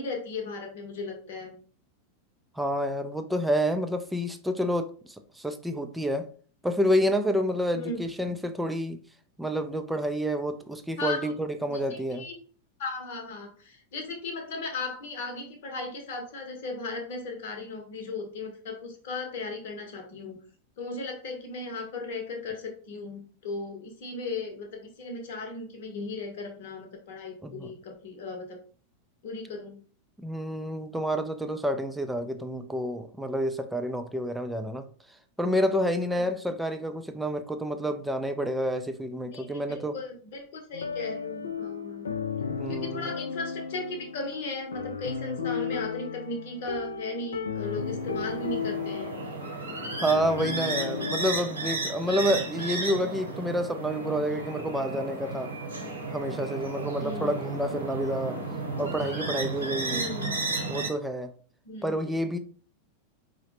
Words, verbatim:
रहती है भारत में, मुझे लगता है। हाँ यार वो तो है, मतलब फीस तो चलो स- सस्ती होती है, पर फिर वही है ना, फिर मतलब हम्म। एजुकेशन फिर थोड़ी, मतलब जो पढ़ाई है वो उसकी हाँ, क्वालिटी भी थोड़ी कम हो जैसे जाती है। कि हाँ हाँ हाँ, जैसे कि मतलब मैं अपनी आगे की पढ़ाई के साथ साथ जैसे भारत में सरकारी नौकरी जो होती है मतलब उसका तैयारी करना चाहती हूँ। तो मुझे लगता है कि मैं यहाँ पर रहकर कर सकती हूँ, तो इसी में मतलब इसीलिए मैं चाह रही हूँ कि मैं यहीं रहकर अपना मतलब पढ़ाई हम्म। पूरी कंप्लीट मतलब पूरी करूँ। हम्म, तुम्हारा तो चलो स्टार्टिंग से ही था कि तुमको मतलब ये सरकारी नौकरी वगैरह में जाना ना, पर मेरा तो है ही नहीं ना यार सरकारी का कुछ इतना, मेरे को तो मतलब जाना ही पड़ेगा ऐसी फील्ड में, नहीं क्योंकि नहीं, मैंने तो बिल्कुल बिल्कुल सही कह रहे हो। हाँ हाँ, क्योंकि थोड़ा हम्म। इंफ्रास्ट्रक्चर की भी कमी है, मतलब कई संस्थानों में आधुनिक तकनीकी का है नहीं, अ, लोग इस्तेमाल भी नहीं करते हैं। हाँ वही ना यार, मतलब अब देख, मतलब ये भी होगा कि एक तो मेरा सपना भी पूरा हो जाएगा कि मेरे को बाहर जाने का था हमेशा से, जो मेरे को मतलब थोड़ा हम्म घूमना फिरना भी था, और पढ़ाई की पढ़ाई भी हो जाएगी, हम्म वो तो है। पर हम्म। ये भी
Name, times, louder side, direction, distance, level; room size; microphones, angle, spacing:
voice 1, 0.0-1.6 7.7-8.0 8.3-8.4 11.0-11.3 11.7-12.4 12.8-20.4 20.8-28.6 29.2-29.8 36.2-36.3 39.3-42.1 42.7-49.2 57.0-57.7 59.9-60.5 61.6-62.4, left 3 dB, 55° left, 0.9 m, -36 dB
voice 2, 2.6-6.3 6.6-9.0 9.4-12.3 27.4-27.7 30.2-34.9 35.4-40.0 42.5-43.1 50.0-55.5 56.1-58.4 58.8-60.1 60.7-61.3 61.8-62.4, equal, 5° right, 0.4 m, -29 dB
sound 1, 40.7-51.4, left 6 dB, 70° left, 0.4 m, -34 dB
sound 2, 47.6-60.9, right 3 dB, 80° right, 0.9 m, -34 dB
4.6 x 2.1 x 3.0 m
figure-of-eight pair, 90°, 0 cm